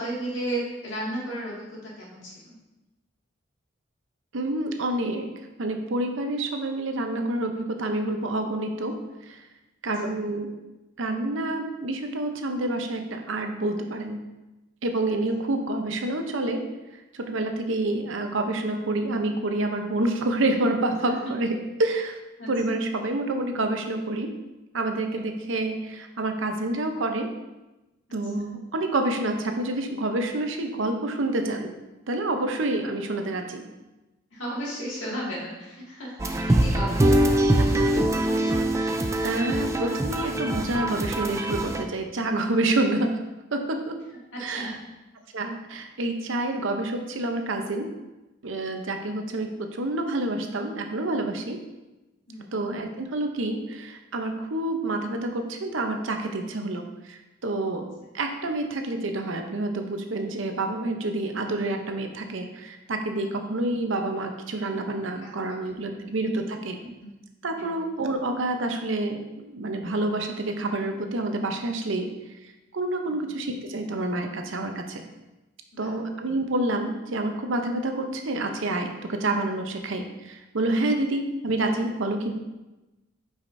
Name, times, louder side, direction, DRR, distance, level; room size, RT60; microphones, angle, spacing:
voice 1, 0.0-2.5 10.0-10.2 21.0-21.4 22.4-22.8 28.1-28.4 32.4-32.6 34.3-38.5 44.3-44.9 52.3-52.6 65.2-65.6 67.0-67.1 67.6-67.8 73.1-73.2 75.7-75.9, right 1 dB, 70° left, -5 dB, 2.0 m, -35 dB
voice 2, 4.3-5.3 5.6-9.0 9.3-9.4 9.8-10.5 11.0-14.2 14.8-16.6 17.1-21.5 21.8-22.2 22.5-24.3 24.7-27.3 28.1-31.8 32.1-33.6 37.6-37.9 39.2-43.2 43.5-44.0 44.4-44.7 45.3-47.9 48.4-51.6 52.5-57.9 58.1-66.8 67.4-72.1 72.7-75.0 75.8-82.3, right 2 dB, 75° right, 5 dB, 0.7 m, -28 dB
sound 1, 36.2-41.8, right 1 dB, 15° right, 0.3 m, -23 dB
8.4 x 4.9 x 2.6 m, 1.1 s
head